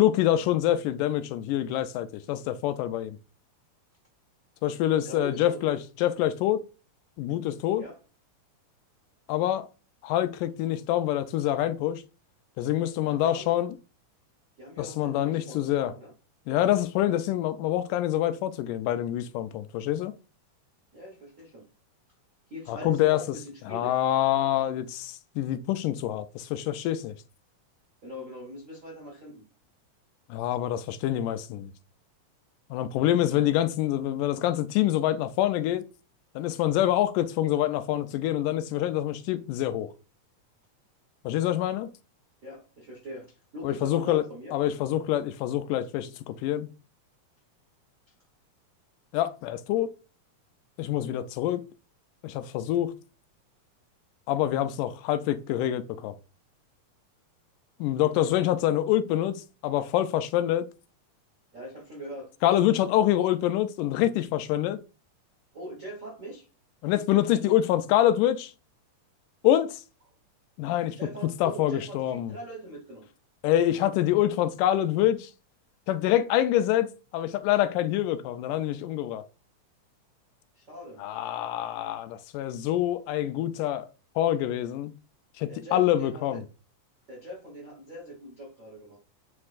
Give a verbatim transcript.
tut wieder schon sehr viel Damage und Heal gleichzeitig. Das ist der Vorteil bei ihm. Zum Beispiel ist äh, Jeff, gleich, Jeff gleich tot. Gut ist tot. Ja. Aber Hulk kriegt die nicht down, weil er zu sehr reinpusht. Deswegen müsste man da schauen, dass man da nicht zu sehr... Ja, das ist das Problem. Deswegen, man, man braucht gar nicht so weit vorzugehen bei dem Respawn-Punkt. Verstehst du? Ja, ich verstehe schon. Hier ah, guck, der erste ist... Ja, jetzt... Die, die pushen zu hart. Das verstehe ich nicht. Genau, genau. Wir müssen bis weiter nach hinten. Ja, aber das verstehen die meisten nicht. Und das Problem ist, wenn, die ganzen, wenn das ganze Team so weit nach vorne geht, dann ist man selber auch gezwungen, so weit nach vorne zu gehen und dann ist die Wahrscheinlichkeit, dass man stirbt, sehr hoch. Verstehst du, was ich meine? Ja, ich verstehe. Luke, aber ich versuche aber ich versuche gleich, ich versuche gleich welche zu kopieren. Ja, er ist tot. Ich muss wieder zurück. Ich habe es versucht. Aber wir haben es noch halbwegs geregelt bekommen. Doktor Strange hat seine Ult benutzt, aber voll verschwendet. Ja, ich habe schon gehört. Scarlet Witch hat auch ihre Ult benutzt und richtig verschwendet. Oh, Jeff hat mich. Und jetzt benutze ich die Ult von Scarlet Witch. Und? Nein, ich bin kurz davor gestorben. Drei Leute mitgenommen. Ey, ich hatte die Ult von Scarlet Witch. Ich habe direkt eingesetzt, aber ich habe leider keinen Heal bekommen. Dann haben die mich umgebracht. Schade. Ah, das wäre so ein guter Call gewesen. Ich hätte die alle bekommen. Der Jeff und den hat einen sehr, sehr guten Job gerade gemacht.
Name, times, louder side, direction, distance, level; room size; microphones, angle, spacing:
voice 1, 0.0-3.2 4.6-6.6 7.2-7.8 9.3-9.7 10.0-12.0 12.6-13.7 14.8-15.9 16.5-20.1 22.7-23.2 23.7-27.2 30.3-31.7 32.7-35.8 36.4-39.9 41.3-41.9 43.6-44.2 44.5-46.7 49.1-49.9 50.8-51.6 52.2-52.9 54.3-56.1 57.8-60.7 62.4-64.8 66.8-68.5 69.4-69.8 70.6-71.0 71.4-72.3 73.4-75.3 75.9-79.2 81.0-83.9 84.2-84.9 85.4-86.4, left 12 dB, 85° left, 2.1 m, -26 dB
voice 2, 5.0-5.6 7.8-8.0 13.0-13.6 14.6-16.1 20.9-21.7 22.5-24.0 28.0-29.4 42.4-44.6 61.5-62.3 65.5-66.5 70.9-73.1 80.5-81.0 85.5-86.4 87.1-89.0, equal, 85° right, 0.7 m, -42 dB
9.4 x 4.4 x 2.4 m
omnidirectional pair, 3.7 m